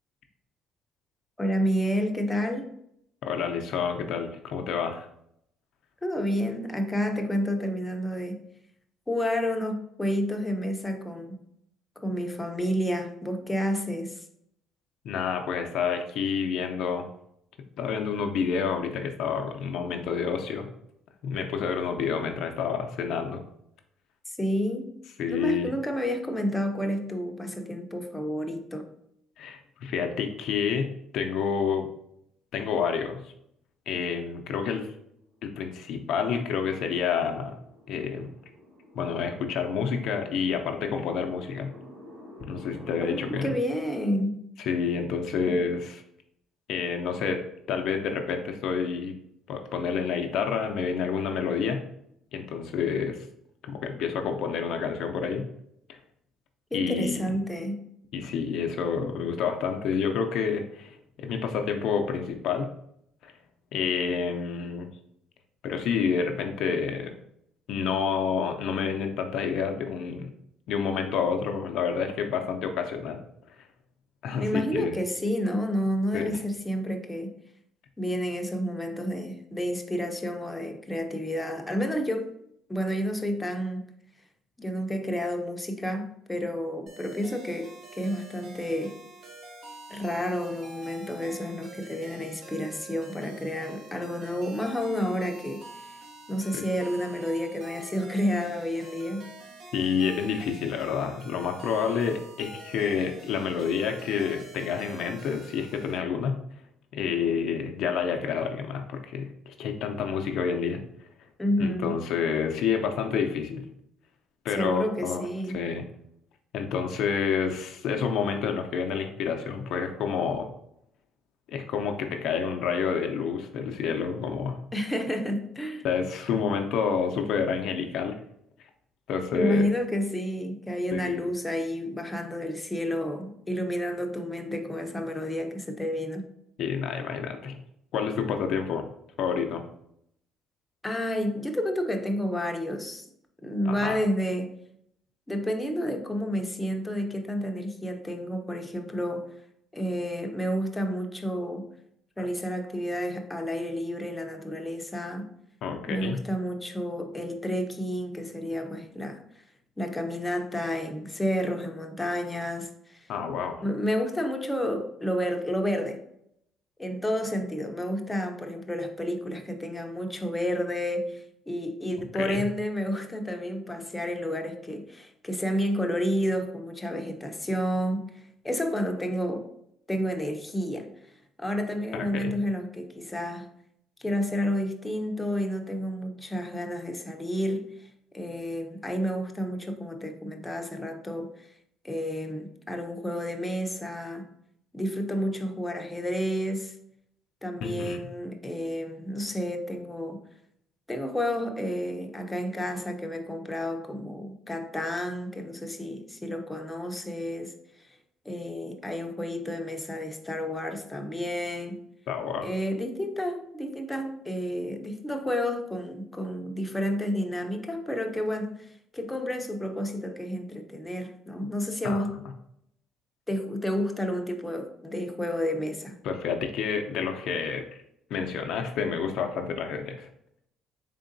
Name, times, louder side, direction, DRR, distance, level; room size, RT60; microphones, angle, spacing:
voice 1, 1.4-2.7 6.0-8.4 9.1-11.4 12.0-14.2 24.3-24.9 25.3-28.9 43.0-44.4 45.4-45.6 56.7-57.8 74.4-77.4 78.0-82.3 82.7-83.9 84.6-89.0 89.9-95.7 96.3-99.3 111.4-112.0 114.5-115.6 124.7-125.9 129.3-136.3 140.8-143.1 143.4-144.5 145.3-149.3 149.7-151.6 152.2-155.3 155.9-159.2 159.8-163.1 163.6-166.0 166.8-179.5 179.9-180.9 181.4-183.5 184.0-187.9 188.1-191.5 191.8-194.3 194.7-196.7 197.4-200.2 200.9-207.9 208.2-211.8 212.4-222.2 223.3-226.0, equal, 15° left, 4 dB, 0.6 m, -30 dB
voice 2, 3.2-5.1 15.0-17.1 17.8-20.7 21.2-23.4 25.2-25.7 29.4-31.9 32.5-33.3 33.9-34.9 35.4-37.6 37.9-38.3 38.9-41.7 42.4-43.5 44.6-46.0 46.7-47.4 47.7-49.1 49.5-51.8 52.3-53.2 53.6-55.5 55.9-56.0 56.7-57.3 58.1-62.7 63.2-63.3 63.7-64.9 65.6-67.1 67.7-70.3 70.7-73.2 74.2-75.0 76.1-76.4 99.7-106.4 106.9-110.8 111.6-113.6 114.4-115.3 115.5-115.9 116.5-120.5 121.5-124.6 125.8-128.2 129.1-129.7 130.9-131.3 136.6-137.6 137.9-138.9 139.2-139.6 143.7-144.0 155.6-156.2 163.1-163.6 172.1-172.4 181.9-182.3 197.6-198.0 212.1-212.5 221.8-222.0 226.0-227.6 228.1-230.1, left 6 dB, 70° left, 5 dB, 0.5 m, -29 dB
sound 1, 35.8-43.5, left 1 dB, 90° right, 1.1 m, -48 dB
sound 2, 86.9-106.0, right 2 dB, 60° right, 0.9 m, -47 dB
3.7 x 3.3 x 2.6 m, 0.73 s
supercardioid pair, 80°, 0 cm